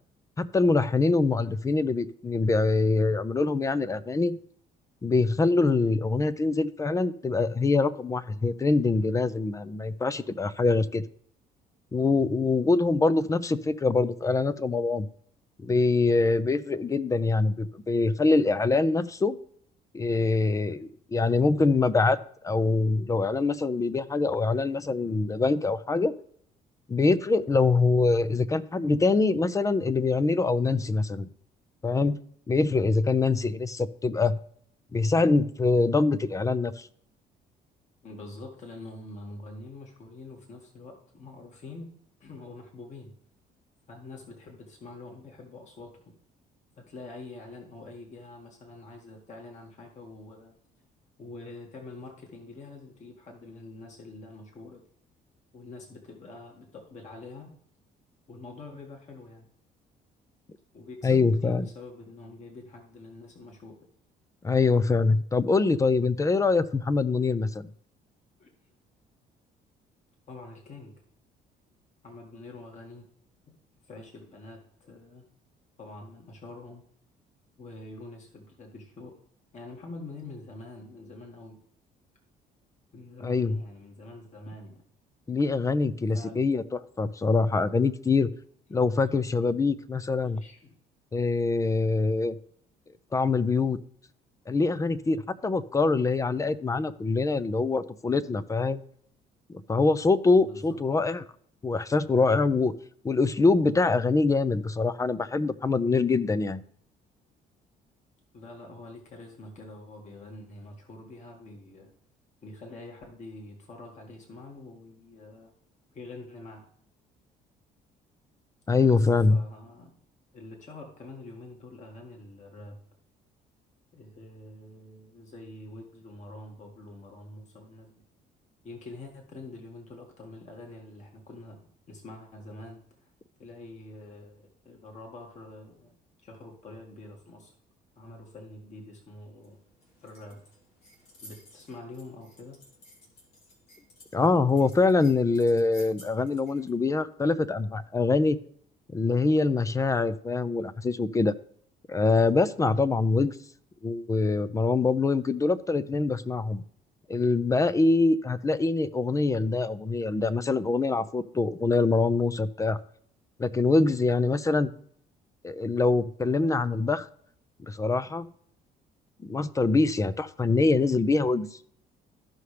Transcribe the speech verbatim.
حتى الملحنين والمؤلفين اللي بي- بيعملوا لهم يعني الأغاني، بيخلوا الأغنية تنزل فعلا تبقى هي رقم واحد، هي ترندنج، لازم ما ما ينفعش تبقى حاجة غير كده. و- ووجودهم برضو في نفس الفكرة برضو في إعلانات رمضان بي- بيفرق جدا، يعني بي- بيخلي الإعلان نفسه إيه، يعني ممكن مبيعات، أو لو إعلان مثلا بيبيع حاجة، أو إعلان مثلا لبنك أو حاجة، بيفرق لو هو إذا كان حد تاني مثلا اللي بيغني له، أو نانسي مثلا، فاهم؟ بيفرق إذا كان نانسي لسه بتبقى بيساعد في ضجة الإعلان نفسه. بالظبط، لأنهم مغنيين مشهورين وفي نفس الوقت معروفين ومحبوبين، فالناس بتحب تسمع لهم، بيحبوا أصواتهم. فتلاقي أي إعلان أو أي جهة مثلا عايزة تعلن عن حاجة و... وتعمل ماركتينج ليها، لازم تجيب حد من الناس المشهورة دي، والناس بتبقى بتقبل عليها، والموضوع بيبقى حلو يعني، وبيكسبوا أيوه كتير فعلا. بسبب إنهم جايبين حد من الناس المشهورة دي. أيوه فعلا. طب قول لي، طيب أنت إيه رأيك في محمد منير مثلا؟ طبعا الكينج محمد منير وأغانيه، في عيش البنات، آه، طبعا من أشهرهم، ويونس في بلاد الشوق. يعني محمد منير من زمان، من زمان أوي أيوه، بيغني، يعني من زمان زمان يعني. ليه أغاني ف كلاسيكية تحفة بصراحة، أغاني كتير. لو فاكر شبابيك مثلا، إيه، طعم البيوت، ليه أغاني كتير. حتى بكار اللي هي علقت معانا كلنا، اللي هو طفولتنا، فاهم؟ فهو صوته بالظبط. صوته رائع، وإحساسه رائع، و... والأسلوب بتاع أغانيه جامد بصراحة. أنا بحب محمد منير جدا يعني. لا لا، هو ليه كاريزما كده، وهو بيغني مشهور بيها، بي... بيخلي أي حد يتفرج عليه يسمع له وي- ويغني معاه. أيوه بس ف فعلا. اللي اتشهر كمان اليومين دول أغاني الراب، إيه، زي ويجز ومروان بابلو ومروان موسى والناس دي. يمكن هي ترند اليومين دول أكتر من الأغاني اللي احنا كنا نسمعها زمان. تلاقي آه، الرابر آه، شهروا بطريقة كبيرة في مصر، عملوا فن جديد اسمه الراب. بتسمع ليهم أو كده؟ اه، هو فعلا ال- الاغاني اللي هم نزلوا بيها اختلفت عن اغاني اللي هي المشاعر، فاهم؟ والاحاسيس وكده. آه بسمع طبعا ويجز ومروان بابلو، يمكن دول اكتر اتنين بسمعهم. الباقي هتلاقيني اغنيه لده اغنيه لده، مثلا اغنيه لعفروتو، اغنيه لمروان موسى بتاع. لكن ويجز يعني مثلا، لو اتكلمنا عن البخت، بصراحه ماستر بيس، يعني تحفه فنيه نزل بيها ويجز.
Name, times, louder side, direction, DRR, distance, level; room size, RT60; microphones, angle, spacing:
voice 1, 0.4-4.4 5.0-11.1 11.9-15.1 15.6-19.4 19.9-26.1 26.9-31.3 31.8-32.2 32.5-34.4 34.9-36.9 61.0-61.7 64.4-67.7 83.2-83.6 85.3-86.6 87.0-88.3 88.7-90.4 91.1-92.4 93.1-93.8 94.5-98.8 99.5-101.2 101.6-102.7 103.0-106.6 118.7-119.4 144.1-148.4 148.9-151.3 151.9-153.4 153.8-156.6 157.1-162.8 163.4-164.7 165.4-167.1 167.7-168.3 169.2-171.5, left 3 dB, 20° left, 16 dB, 0.5 m, -24 dB
voice 2, 38.0-41.9 42.2-43.1 43.9-45.9 46.8-50.5 51.2-54.8 55.5-57.5 58.3-59.5 60.7-63.8 68.4-68.8 70.3-70.9 72.0-73.1 73.8-75.3 75.8-76.8 77.6-79.1 79.5-81.6 82.9-84.8 86.1-86.5 90.2-90.8 95.7-96.1 100.4-100.8 108.3-111.9 112.4-115.5 115.9-116.7 118.8-119.9 120.3-122.8 123.9-128.0 128.6-133.1 133.4-137.5 138.0-139.6 140.0-140.4 141.2-142.6, left 2 dB, 45° left, 1 dB, 2.0 m, -45 dB
sound 1, 139.4-146.8, left 1 dB, 85° left, 3.0 m, -55 dB
14.5 x 5.6 x 3.3 m, 0.64 s
cardioid pair, 110°, 17 cm